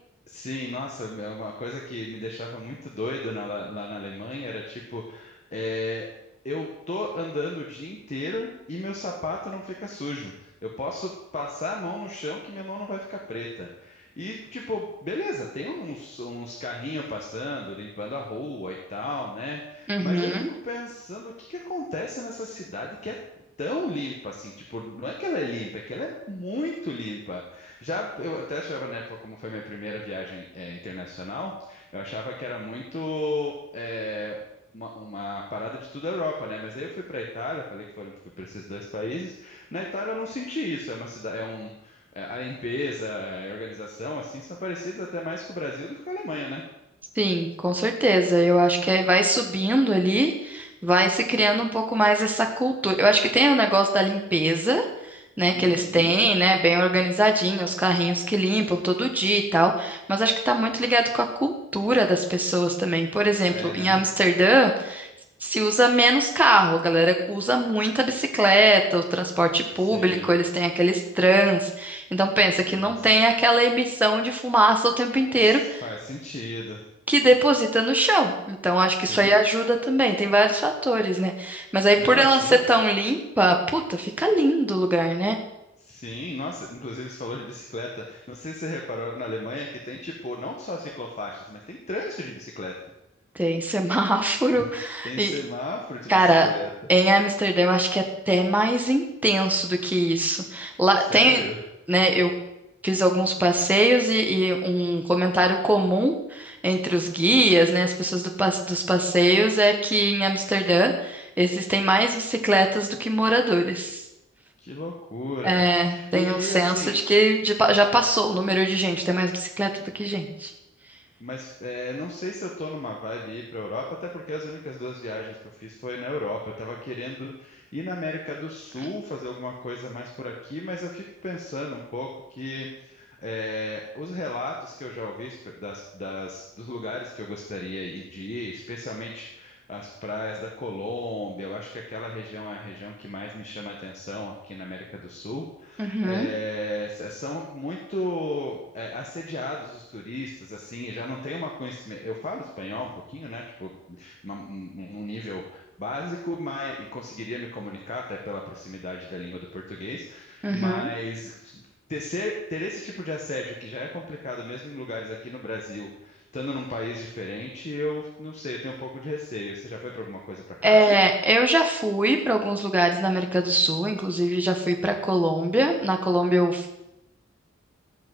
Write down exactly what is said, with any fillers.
Sim, nossa, é uma coisa que me deixava muito doido na- lá na Alemanha era tipo, é, eu tô andando o dia inteiro e meu sapato não fica sujo. Eu posso passar a mão no chão que minha mão não vai ficar preta. E, tipo, beleza, tem uns, uns carrinhos passando, limpando a rua e tal, né? Mas eu Uhum. fico pensando, o que que acontece nessa cidade que é tão limpa assim? Tipo, não é que ela é limpa, é que ela é muito limpa. Já eu até achava na época, como foi minha primeira viagem é, internacional, eu achava que era muito é, uma, uma parada de toda a Europa, né? Mas aí eu fui para a Itália, falei que foram- fui para esses dois países. Na Itália eu não senti isso. É uma cidade, é um, é, a limpeza, a organização, assim, são parecidas até mais com o Brasil do que com a Alemanha, né? Sim, com certeza. Eu acho que aí vai subindo ali, vai se criando um pouco mais essa cultura. Eu acho que tem o negócio da limpeza, né, que eles Uhum. têm, né, bem organizadinho, os carrinhos que limpam todo dia e tal, mas acho que está muito ligado com a cultura das pessoas também. Por exemplo, em Aham. Amsterdã se usa menos carro, a galera usa muita bicicleta, o transporte público, Sim. eles têm aqueles trans. Então pensa que não tem Nossa. aquela emissão de fumaça o tempo inteiro Faz sentido. que deposita no chão. Então acho que isso aí Sim. ajuda também. Tem vários fatores, né? Mas aí por Não, ela ser sim. tão limpa, puta, fica lindo o lugar, né? Sim, nossa, inclusive você falou de bicicleta. Não sei se você reparou na Alemanha que tem, tipo, não só ciclofaixas, mas tem trânsito de bicicleta. Tem semáforo. Tem E, semáforo de cara, bicicleta. em Amsterdã eu acho que é até mais intenso do que isso. Lá tem, Sério? né? Eu fiz alguns passeios e, e um comentário comum entre os guias, né, as pessoas do, passe- dos passeios, é que em Amsterdã existem mais bicicletas do que moradores. Que loucura. É, tem um E, e, senso de assim, que de pa- já passou o número de gente, tem mais bicicleta do que gente. mas é, não sei se eu tô numa vibe ir pra Europa, até porque as únicas duas viagens que eu fiz foi na Europa. Eu tava querendo ir na América do Sul, fazer alguma coisa mais por aqui, mas eu fico pensando um pouco que é, os relatos que eu já ouvi das, das- dos lugares que eu gostaria de ir, especialmente as praias da Colômbia, eu acho que aquela região é a região que mais me chama a atenção aqui na América do Sul. Uhum. É, são muito é, assediados os turistas, assim, já não tem uma conhecimento. Eu falo espanhol um pouquinho, né? Tipo, uma- um, um nível básico, mas e conseguiria me comunicar até pela proximidade da língua do português, Uhum. mas ter, ter esse tipo de assédio que já é complicado mesmo em lugares aqui no Brasil, estando num país diferente, eu não sei, eu tenho um pouco de receio. Você já foi para alguma coisa para cá, assim? É, eu já fui para alguns lugares na América do Sul, inclusive já fui para Colômbia. Na Colômbia eu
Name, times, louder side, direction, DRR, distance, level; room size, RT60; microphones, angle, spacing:
voice 1, 0.3-6.1 6.4-23.2 23.6-34.4 34.7-46.6 55.5-56.2 63.5-64.0 69.7-70.3 72.7-73.1 75.4-76.9 79.0-79.4 82.0-82.6 85.8-92.8 94.5-94.6 95.0-96.7 101.0-101.6 114.6-117.0 121.2-161.6 161.9-171.0, left 1 dB, 35° left, 2 dB, 1.3 m, -34 dB
voice 2, 19.9-20.5 47.2-54.9 55.1-65.1 65.4-75.8 77.1-85.4 93.3-95.3 96.1-96.5 96.9-101.4 101.9-102.3 102.8-114.0 115.4-116.7 117.1-120.5 145.8-146.3 160.4-160.9 170.6-176.7, right 1 dB, 10° right, 4 dB, 1.4 m, -21 dB
16.0 x 5.9 x 7.8 m, 0.90 s
head